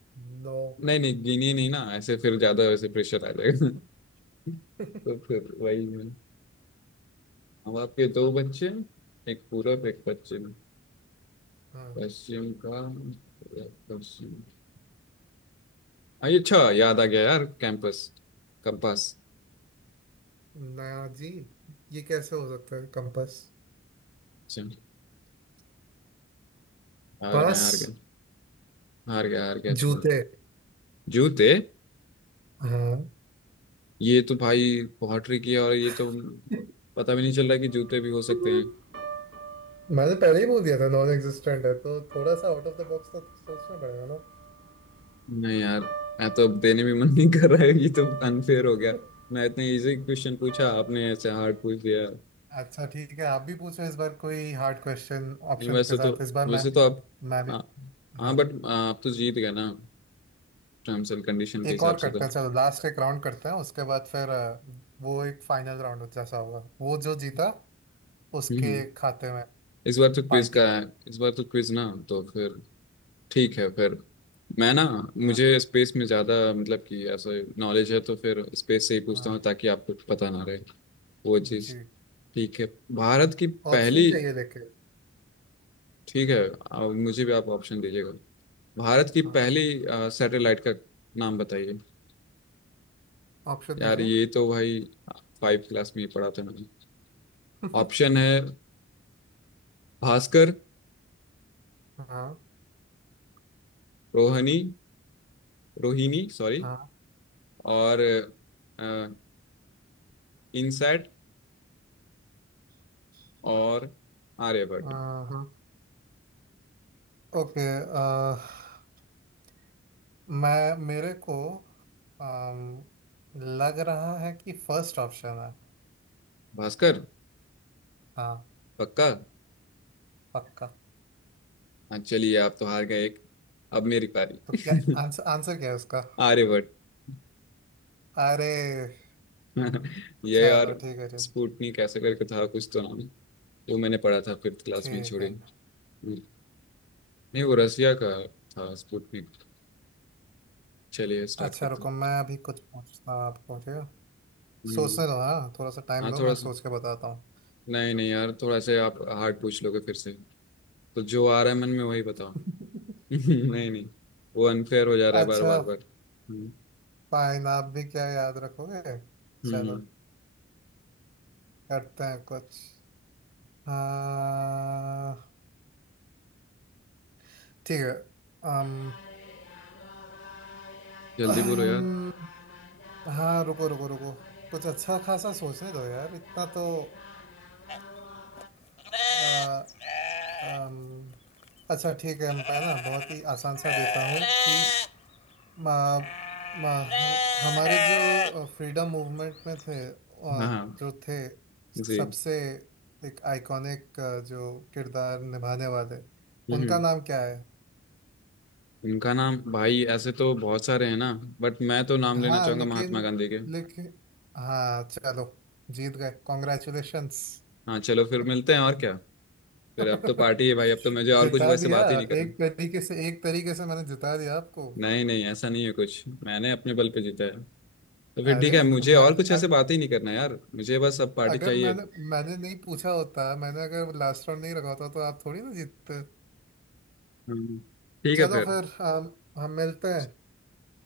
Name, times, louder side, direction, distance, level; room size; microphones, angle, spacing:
voice 1, 0.2-0.8 4.8-5.1 11.7-12.0 20.5-21.5 21.9-23.4 27.3-27.9 29.7-30.2 32.6-33.1 35.8-36.0 36.5-36.7 38.3-38.7 39.9-44.2 48.9-49.0 52.5-56.7 57.2-57.6 58.1-58.4 61.6-67.6 68.3-69.5 70.3-70.4 75.2-75.4 79.1-79.3 81.7-81.8 83.6-84.7 89.2-89.3 93.5-94.1 97.6-97.9 102.0-102.4 106.6-106.9 114.8-115.5 117.3-118.8 120.3-121.6 122.2-122.9 123.3-125.5 128.2-128.4 130.3-130.7 134.7-136.2 138.1-139.0 140.4-141.3 144.8-145.3 151.4-153.9 154.7-157.2 162.3-163.0 165.1-165.7 167.1-169.0 169.5-169.8 171.7-172.7 173.7-175.2 177.3-178.0 178.4-178.9 181.2-182.3 183.0-184.2 184.5-186.9 189.1-189.7 190.4-191.1 191.7-194.7 195.6-196.1 196.5-201.4 202.0-202.7 203.0-206.0 206.5-207.4 212.1-213.1 213.4-214.0 214.3-215.3 215.7-217.4 219.8-220.3 220.9-221.0 221.2-224.8 228.2-229.4 231.2-236.1 238.1-240.1, right 4 dB, 50° right, 0.7 m, -29 dB
voice 2, 0.8-3.8 4.5-4.6 5.1-6.2 7.7-8.9 9.3-10.5 11.9-13.2 13.5-14.4 16.2-18.1 18.6-19.1 24.5-24.8 27.2-27.7 29.1-30.0 31.1-31.6 34.0-36.4 37.0-38.6 45.3-45.9 46.2-48.9 49.3-52.2 55.6-56.2 56.5-57.0 57.5-57.6 58.2-59.8 60.8-62.3 68.5-68.8 69.8-72.6 73.3-74.0 74.6-80.6 81.2-81.7 82.4-84.2 86.1-88.2 88.8-90.8 91.1-91.8 93.8-94.9 95.4-96.7 97.7-98.6 100.0-100.6 104.1-104.7 105.8-106.7 107.6-108.3 108.8-109.2 110.5-111.1 113.4-113.9 114.4-115.0 126.5-127.1 128.8-129.2 131.9-133.1 133.7-135.0 136.2-136.7 137.1-137.2 139.6-140.8 141.2-143.1 143.7-145.4 146.0-146.2 147.3-148.3 148.6-149.3 150.9-151.5 154.6-155.0 156.0-156.5 157.7-160.2 161.0-162.4 163.1-163.9 164.3-165.8 166.3-166.5 169.4-169.9 181.2-181.9 200.3-200.7 201.8-202.1 206.5-206.8 208.8-213.5 217.7-219.0 219.8-222.1 224.8-227.5 228.2-231.8 237.3-237.6 238.0-238.5, left 3 dB, 65° left, 0.8 m, -25 dB
sound 1, 37.7-51.6, right 6 dB, 80° right, 1.5 m, -41 dB
sound 2, 178.6-188.5, left 3 dB, 90° left, 2.2 m, -47 dB
Livestock farm animals working animals, 187.7-187.8 188.4-188.5 188.9-190.6 192.3-194.9 196.0-198.3 198.9-199.0 199.6-199.7, left 6 dB, 35° left, 0.6 m, -27 dB
16.0 x 7.9 x 8.9 m
head